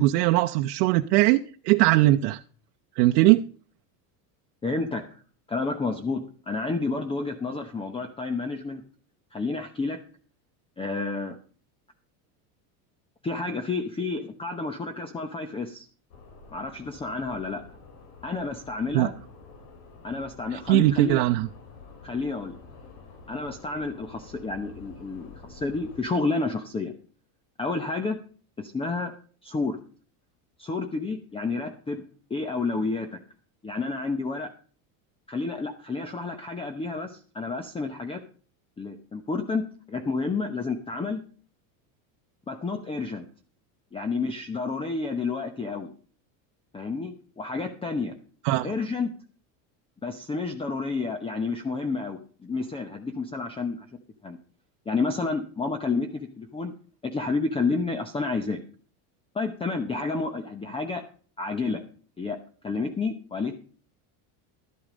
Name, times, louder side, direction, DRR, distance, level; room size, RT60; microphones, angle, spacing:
voice 1, 0.0-2.4 3.0-3.4 18.9-19.1 20.5-21.5 48.4-48.7, right 17 dB, 80° right, 6 dB, 0.8 m, -20 dB
voice 2, 4.6-5.2 5.5-8.8 9.3-10.0 10.8-11.4 13.2-15.9 16.5-17.6 18.2-19.1 20.0-21.2 22.0-22.5 23.3-26.9 27.6-28.2 28.6-29.1 29.4-29.8 30.6-32.0 32.3-33.2 33.6-34.5 35.3-38.2 38.8-39.6 39.9-41.2 42.5-43.2 43.9-45.9 46.7-48.1 48.6-49.1 50.0-53.9 54.2-54.4 54.9-56.7 57.0-58.6 59.3-61.0 61.4-61.8 62.2-62.4 62.6-63.6, left 3 dB, 10° left, 7 dB, 0.9 m, -30 dB
sound 1, 16.1-26.0, left 4 dB, 80° left, 4.4 m, -48 dB
13.0 x 8.6 x 5.1 m, 0.42 s
cardioid pair, 150°, 46 cm